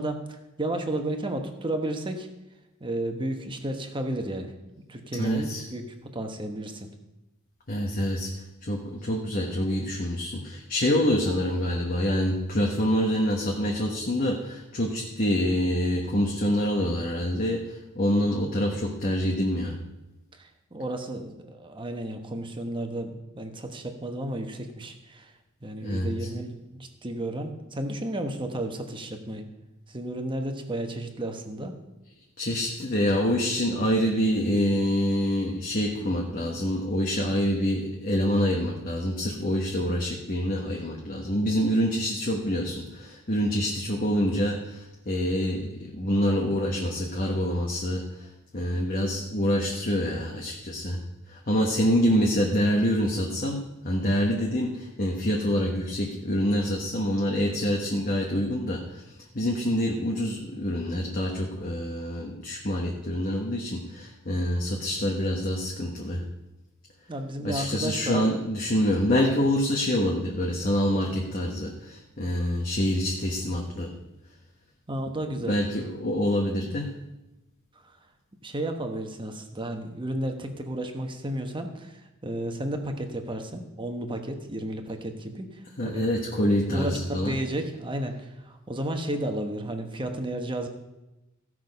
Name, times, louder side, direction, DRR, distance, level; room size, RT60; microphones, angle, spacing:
voice 1, 0.0-2.3 2.8-4.5 4.9-5.8 6.1-6.9 20.4-25.3 25.6-29.5 29.9-31.7 67.1-68.4 74.9-75.6 78.4-90.7, right 1 dB, 25° right, 5 dB, 1.1 m, -33 dB
voice 2, 5.1-5.6 7.7-8.3 8.6-19.8 25.8-26.3 32.4-48.3 48.5-51.0 51.3-59.0 59.3-66.2 67.4-73.9 75.3-76.9 85.8-87.4, equal, 40° left, -1 dB, 1.2 m, -26 dB
15.0 x 6.2 x 5.3 m, 0.97 s
head